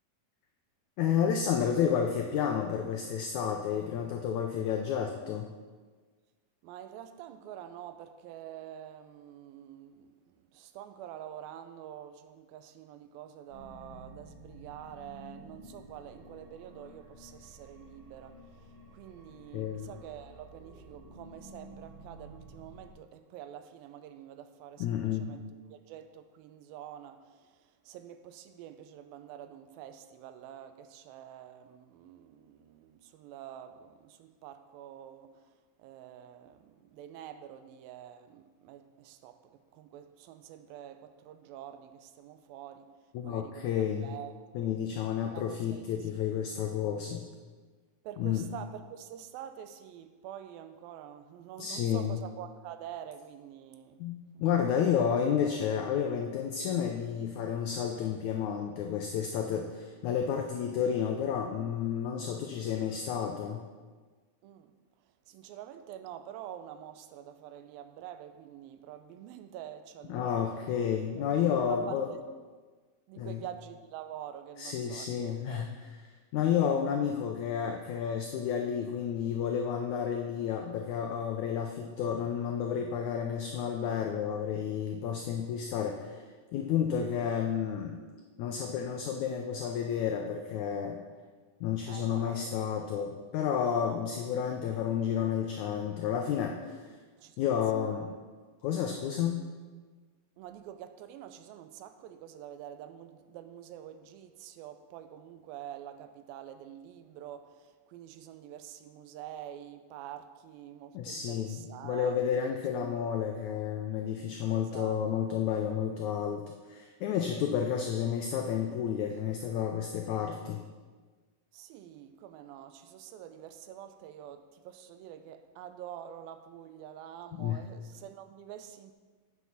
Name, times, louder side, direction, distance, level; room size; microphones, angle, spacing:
voice 1, 1.0-5.5 19.5-19.9 24.8-25.4 43.1-44.1 44.5-47.2 48.2-48.4 51.6-52.2 54.0-63.7 70.1-72.1 73.2-73.4 74.6-75.7 76.3-88.0 88.4-90.9 91.6-96.8 97.4-98.1 98.6-99.4 110.9-116.4 116.7-120.6 127.4-127.6, left 8 dB, 90° left, 1.6 m, -31 dB
voice 2, 6.6-44.7 45.3-46.0 48.0-54.0 54.3-54.4 64.4-64.7 65.0-70.4 71.2-71.3 71.7-72.0 73.1-75.7 91.9-92.6 93.9-94.0 97.2-97.4 100.4-112.5 114.5-115.0 115.3-115.4 121.5-128.9, right 10 dB, 85° right, 2.4 m, -47 dB
sound 1, 13.5-22.9, right 1 dB, 40° right, 2.7 m, -52 dB
8.2 x 6.4 x 5.7 m
omnidirectional pair, 4.1 m